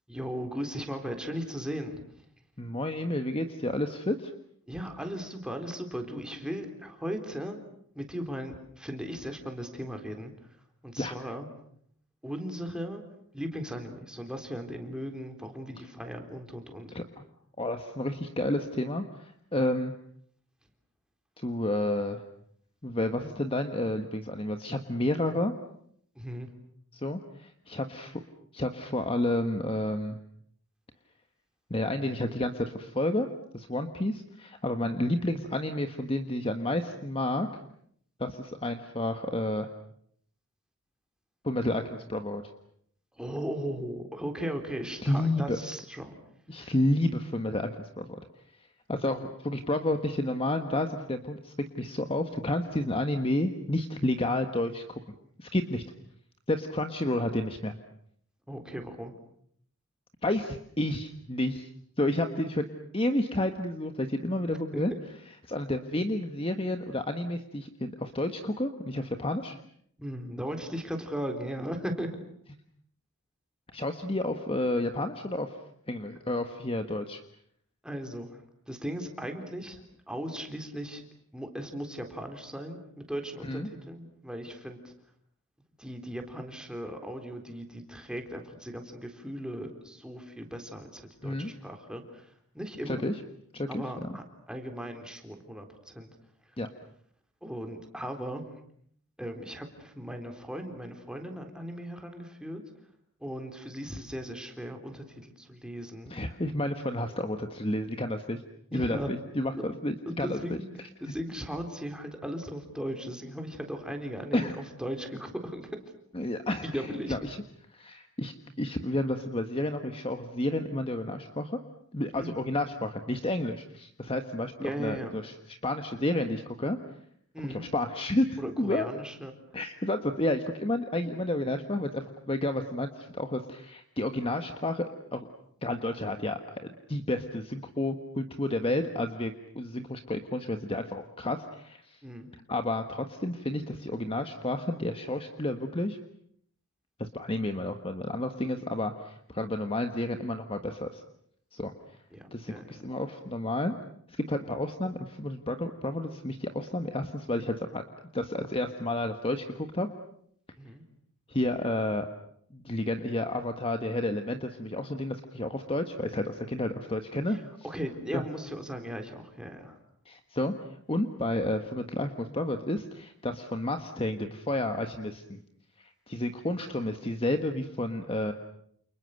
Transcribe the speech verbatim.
Jo, grüß dich, Marbert. Schön, dich zu sehen. Moin Emil, wie geht's dir? Alles fit? Ja, alles super, alles super. Du, ich will heute mit dir über ein, finde ich, sehr spannendes Thema reden. Und Ja, zwar unsere Lieblingsanimes und was wir an denen mögen, warum wir die feiern und, und, und. klar. Oh, das ist ein richtig geiles Thema. Ähm, du, äh, wer- was ist denn dein äh, Lieblingsanime? Also ich habe mehrere, Mhm. so. Ich habe ich hab vor allem, ähm, naja, einen, den ich halt die ganze Zeit verfolge, das One Piece. Aber mein Lieblingsanime von denen, den ich am meisten mag, das ist einfach äh, Fullmetal Alchemist Brotherhood. Oh, okay, okay, Ich stark. Das liebe, ist strong. ich liebe Fullmetal Alchemist Brotherhood. Also auch wirklich Brotherhood, nicht den normalen. Da ist auch wieder ein Punkt, das regt mich so auf. Du kannst diesen Anime nicht legal deutsch gucken. Es geht nicht. Selbst Crunchyroll hat den nicht mehr. Okay, warum? Weiß ich nicht. So, ich habe den schon Ewigkeiten gesucht, weil ich den immer wieder gucken will. Das ist eine der wenigen Serien oder Animes, die ich in, auf Deutsch gucke und nicht auf Japanisch. Hm, da wollte ich dich gerade fragen, ja. Schaust du die auf äh, Japanisch oder auf Englisch? Äh, auf hier Deutsch? Also, das Ding ist eigentlich ausschließlich, mu es muss japanisch sein mit deutschen Mhm. Untertiteln, weil ich finde, die, die japanische Audio, die, die trägt einfach diese ganzen Gefühle so viel besser als halt die deutsche Mhm. Sprache. Nicht Check immer, ich. Check ich, aber ja. a- allgemein schon hundert Prozent. Ja. Und aber ähm, ich habe meine Freund, meine Freundin an Anime herangeführt und für sie ist es sehr, sehr schwer, Untertitel zu lesen. Ich meine Freundin hasst auch Untertitel lesen. Die kann das nicht. Die will das Ja, nicht. Die macht das nicht. Die kann das nicht. deswegen, deswegen schaut sie halt alles nur auf Deutsch. Deswegen habe ich halt auch einige Anime auf Deutsch geguckt. Ja. Genau, Widerwillig. ich, ich, ich, wir haben das so bei Serien auch. Ich schaue auch Serien immer in der Originalsprache. Also Mhm. Originalsprache, nicht Englisch. Das heißt zum Beispiel Ja, auch ja, eine, ja. so eine spanische Serie, die ich gucke, gucke ich auf Mhm. Spanisch. Oder So, koreanische. das heißt, was eher. Ich gucke immer, eigentlich immer in der Originalsprache, weil es einfach, weil genau was du meinst. Ich finde auch, dass die Originalsprache, auch gerade Deutschland hat ja äh, die beste Synchrokultur der Welt. Also wir, unsere Synchronsprecher sind ja einfach auch krass. Mhm. Aber trotzdem finde ich, dass die Originalsprache der Schauspieler wirklich, das bei Anime immer noch mal ein anderes Ding ist, aber gerade bei normalen Serien immer noch mal besser ist. So, Ja, deswegen ja, gucke ich es ja. immer auf normalen. Es gibt halt ein paar Ausnahmen. Im Fullmetal Brother- Brotherhood ist für mich die Ausnahme. Erstens, weil ich halt das als erste Mal halt auf Deutsch geguckt habe. Mhm. Hier, äh, die Legende, hier Avatar, der Herr der Elemente ist für mich auch so ein Ding, das gucke ich auch auf Deutsch, weil ich es halt aus der Kindheit auf Deutsch kenne. Okay, ja, So. muss ich auch sagen, ja, ich auch, ja, ja. So, und bei äh, Fullmetal Alchemist Brotherhood ist, dass von Mustang, dem Feueralchemisten, die Synchronstimme ist dieselbe wie von, äh,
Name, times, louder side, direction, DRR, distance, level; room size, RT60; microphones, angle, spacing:
voice 1, 0.1-2.0 4.7-7.6 8.0-10.3 10.8-11.5 12.2-13.0 13.3-16.9 26.2-26.5 43.1-46.2 46.6-46.7 58.5-59.1 64.7-64.8 70.0-72.2 77.8-79.8 80.1-81.0 81.3-84.9 85.8-93.0 93.7-96.1 97.4-98.5 99.2-102.6 103.2-106.1 108.7-109.1 110.1-110.7 111.0-115.7 116.6-117.2 122.2-122.4 124.6-125.1 127.3-127.6 128.4-129.3 142.0-142.3 152.1-152.7 160.6-160.8 167.3-167.4 167.6-169.8, equal, 5° right, 4 dB, 3.8 m, -37 dB
voice 2, 2.6-4.3 11.0-11.1 16.9-17.2 17.6-20.0 21.4-22.2 22.8-25.5 26.9-28.2 28.5-30.2 31.7-33.3 33.5-37.5 38.2-39.7 41.4-42.4 45.0-45.6 46.5-48.2 48.9-55.0 55.4-55.8 56.5-57.7 60.2-61.7 62.0-62.7 62.9-64.9 65.5-69.6 73.7-75.6 75.9-77.2 83.4-83.7 91.2-91.5 92.9-93.1 93.5-94.1 96.6-96.7 106.1-108.4 108.7-110.4 114.3-114.6 116.1-117.4 117.7-121.6 121.9-124.5 124.8-126.8 127.4-128.8 129.5-134.8 135.1-135.3 135.6-142.0 142.5-146.0 147.0-151.0 151.5-151.7 152.3-153.7 154.1-157.8 158.1-159.9 161.3-162.1 162.5-167.4 168.1-168.2 170.0-170.5 170.9-175.4 175.8-178.3, left 1 dB, 25° left, 7 dB, 1.4 m, -31 dB
29.0 x 29.0 x 6.6 m, 0.66 s
head